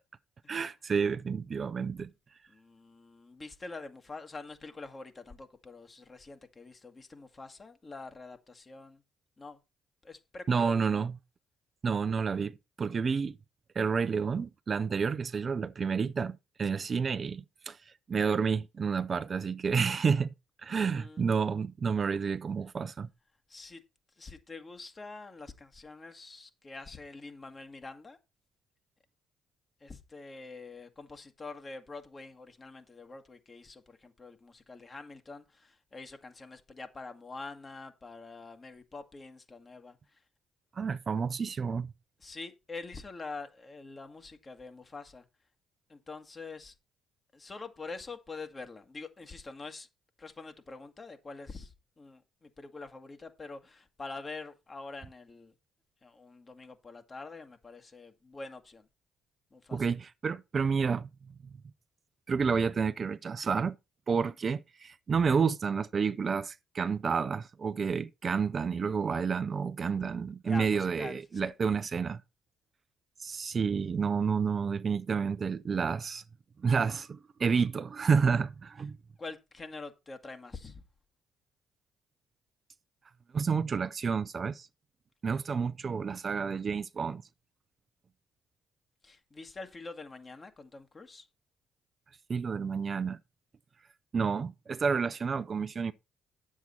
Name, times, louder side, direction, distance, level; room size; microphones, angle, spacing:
voice 1, 0.5-2.1 10.5-11.1 11.8-13.4 13.8-17.8 18.1-20.3 20.6-23.1 40.8-41.9 59.7-61.1 61.4-61.6 62.3-63.7 64.1-72.2 73.2-76.2 76.6-79.0 83.3-84.7 85.2-87.2 92.3-93.2 94.1-95.9, right 5 dB, 45° right, 0.5 m, -30 dB
voice 2, 2.5-9.0 9.4-9.6 10.0-11.0 16.6-16.8 20.9-21.2 23.5-23.8 24.2-28.2 29.8-40.2 42.2-45.2 45.9-46.7 47.3-49.9 50.2-55.5 56.0-58.9 59.5-59.9 70.5-71.5 79.2-80.8 89.0-91.3, left 3 dB, 35° left, 1.6 m, -45 dB
9.3 x 7.5 x 4.2 m
hypercardioid pair, 45°, 0 cm